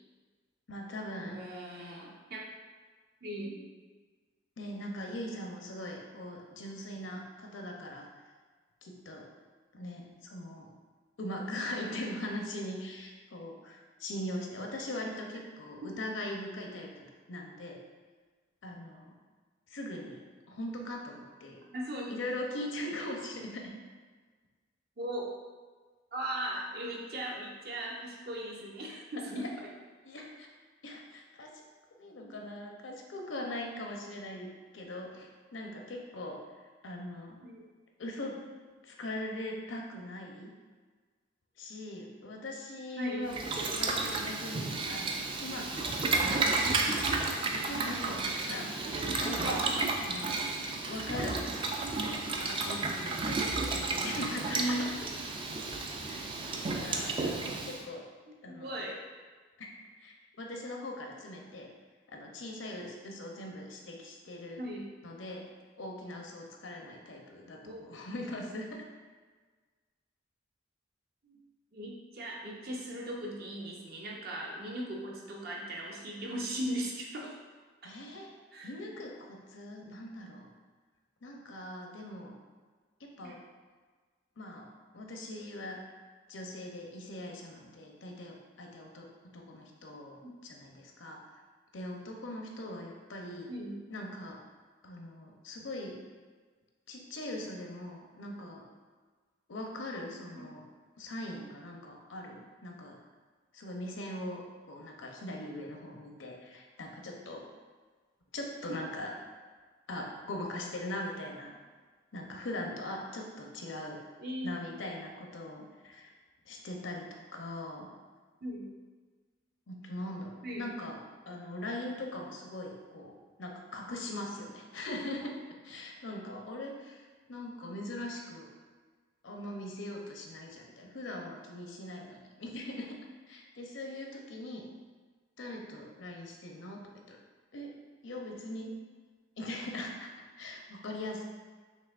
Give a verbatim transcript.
まあ多分、やっぱり、ね、なんかゆいさんもすごい、こう、純粋な方だから、きっと、ね、その、うまく相手の話に、こう、信用して、私割と結構疑い深いタイプなんで、あの、すぐに、本当かと思って、あ、そう、いろいろ聞いちゃうかもしれない。お、ああ、えめっちゃ、めっちゃ賢いですね。すいや、ごい。いや、いや、賢いのかな、賢くはないかもしれないけど、なんか結構、あの、嘘つかれたくないし、私はい。は結構そういう時逆に、あの、不満不満と思ったらもうすぐ、あの、わかるってなるんで、だから結構、あの、すごい。私の方から詰めて、あの、小さい嘘嘘を全部指摘してるはい。ので、大きな嘘をつかれないタイプだとお、思います。めっちゃ、めっちゃ鋭くていいですね。なんか、見抜くコツとかあったら教えてほしいんですけど。えー、見抜くコツなんだろう。なんか、でも、やっぱ、まあ、私は女性で異性愛者なので、大体相手は男男の人じゃないですか。で、男の人はやっぱり、はい。なんか、あの、すごいちっちゃい嘘でも、なんか、わかる、その、サインがなんかある。なんか、すごい目線を、こう、なんか左上の方見て、なんかちょっと、ちょっとなんか、あ、ごまかしてるな、みたいな。なんか普段と、あ、ちょっと違うえー、な、みたいなことをしてたりとか、はい。あとなんだろう。なんはい。か、あの、ライン とかもすごい、こう、なんか隠しますよね。なんか、あれなんか珍しく、あんま見せようとしないじゃん、みたいな。普段は気にしないのに、みたいな。で、そういう時に、誰と ライン してんのとか言ったら、え、いや別に、みたいな。わかりやすい。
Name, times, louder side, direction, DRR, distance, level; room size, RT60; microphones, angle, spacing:
voice 1, 0.7-1.4 4.6-8.1 8.8-9.3 9.7-10.7 11.2-17.8 18.6-19.1 19.7-20.2 20.5-21.6 22.1-23.7 29.3-29.5 30.0-30.5 30.8-31.6 32.0-36.4 36.8-37.4 38.0-38.3 38.8-40.5 41.6-43.4 43.7-50.4 50.9-51.6 52.4-54.8 56.0-56.3 56.6-58.0 58.4-58.8 59.6-59.7 60.0-61.7 62.1-64.6 65.0-65.4 65.8-68.8 77.8-78.3 78.6-80.5 81.2-82.3 83.0-83.4 84.4-84.7 84.9-85.8 86.3-89.1 89.3-91.2 91.7-93.5 93.9-94.4 94.8-96.0 96.9-98.6 99.5-100.6 101.0-103.0 103.5-107.4 108.3-109.1 109.9-111.6 112.1-114.0 114.4-116.1 116.5-117.9 119.7-121.0 121.3-125.3 125.6-128.5 129.2-133.0 133.3-134.7 135.4-136.8 137.1-137.2 137.5-137.7 138.0-138.7 139.4-140.1 140.4-141.2, left 1 dB, 85° left, 1 dB, 0.7 m, -41 dB
voice 2, 1.2-2.4 3.2-3.6 21.7-22.1 25.0-25.3 26.1-29.7 32.2-32.3 37.4-37.6 43.0-43.5 51.6-51.7 54.5-54.9 58.5-59.0 64.6-64.8 67.6-68.0 71.2-71.4 71.7-77.4 78.5-78.7 83.2-83.3 90.2-90.3 93.5-93.8 100.3-100.5 108.7-108.8 114.2-114.6 118.4-118.7 120.4-120.7, right 1 dB, 50° right, -2 dB, 0.7 m, -38 dB
Boiling, 43.3-57.8, right 3 dB, 25° right, 0.3 m, -32 dB
5.5 x 3.3 x 2.5 m, 1.4 s
head